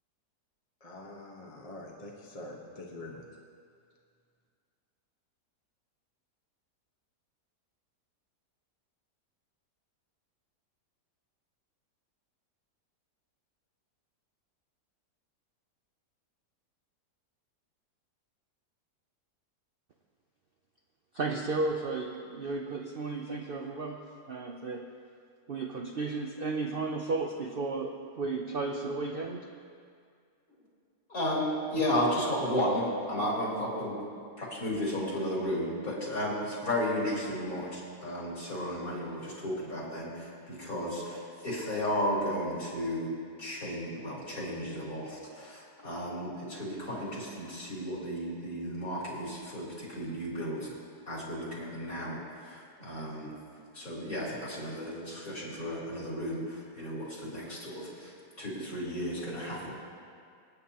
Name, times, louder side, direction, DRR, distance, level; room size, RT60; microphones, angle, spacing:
voice 1, 0.8-3.2, left 2 dB, 25° left, -2 dB, 1.1 m, -45 dB
voice 2, 21.1-24.9 25.5-29.5, right 3 dB, 55° right, 2 dB, 0.6 m, -34 dB
voice 3, 31.1-34.0 34.4-43.1 43.4-50.7 51.1-52.2 52.4-53.3 53.7-58.1 58.4-59.7, equal, 55° left, -6 dB, 4.3 m, -33 dB
26.0 x 9.5 x 2.9 m, 2.2 s
omnidirectional pair, 1.8 m